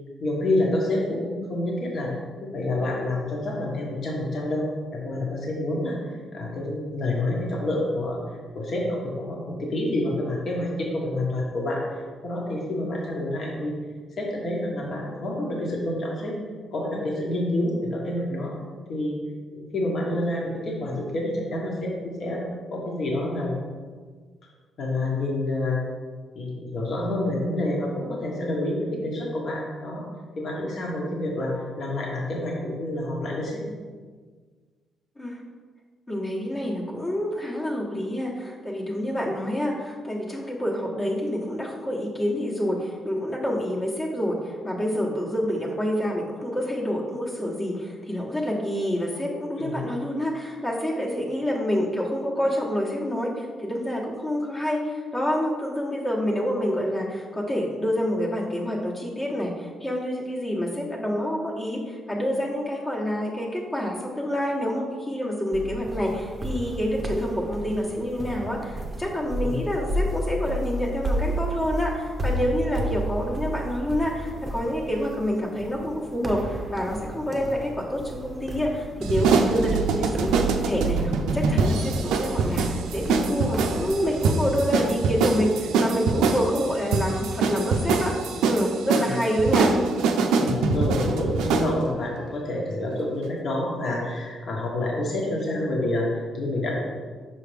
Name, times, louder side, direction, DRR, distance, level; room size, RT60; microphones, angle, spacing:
voice 1, 0.2-2.1 2.5-4.6 4.9-6.0 6.3-8.2 8.5-11.8 12.2-13.7 14.1-16.3 16.7-18.5 18.9-19.2 19.5-22.4 22.7-23.5 24.8-25.8 26.3-30.0 30.4-33.6 49.6-49.8 69.4-69.6 88.9-89.1 90.3-96.8, left 1 dB, 55° left, -2 dB, 1.3 m, -28 dB
voice 2, 36.1-88.1 88.4-89.8, equal, 25° left, -4 dB, 1.1 m, -27 dB
sound 1, 65.5-85.0, right 2 dB, 30° right, 0.6 m, -32 dB
sound 2, 79.0-91.7, right 4 dB, 90° right, 0.5 m, -24 dB
5.9 x 4.8 x 3.4 m, 1.5 s
cardioid pair, 90°, 0 cm